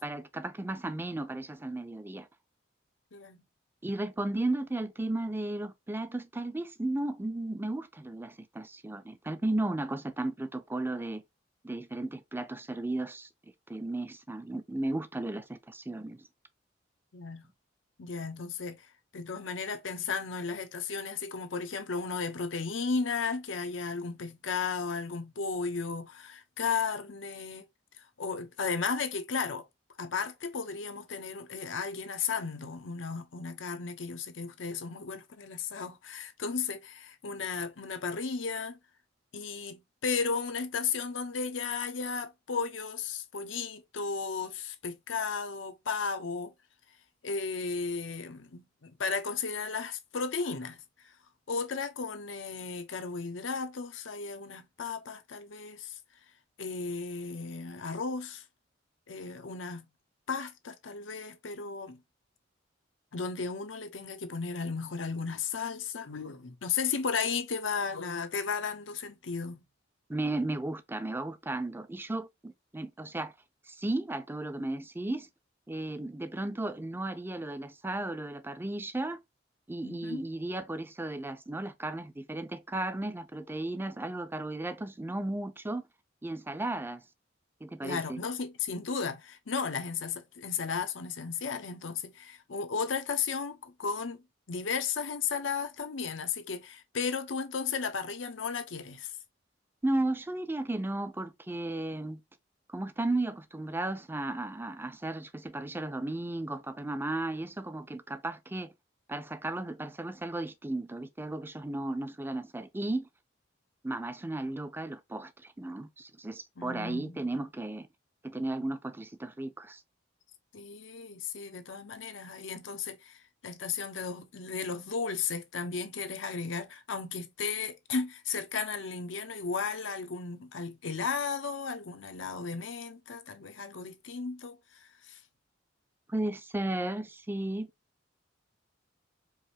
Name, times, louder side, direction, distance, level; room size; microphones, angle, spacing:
voice 1, 0.0-2.3 3.8-11.2 11.6-13.3 13.7-16.3 70.1-73.3 73.7-75.3 75.7-79.2 79.7-85.8 86.2-87.0 87.6-88.2 99.8-102.2 102.7-108.7 109.1-113.1 113.8-117.9 118.2-119.8 136.1-137.7, right 2 dB, 10° right, 0.5 m, -34 dB
voice 2, 3.1-3.4 17.1-17.5 18.0-27.6 28.0-29.6 30.0-38.8 39.3-46.5 47.2-51.1 51.5-56.0 56.6-58.4 59.1-59.9 60.3-62.0 63.1-69.6 79.8-80.2 87.8-94.2 94.5-99.1 116.6-117.2 120.5-135.2, left 5 dB, 85° left, 0.8 m, -35 dB
4.8 x 2.6 x 2.8 m
head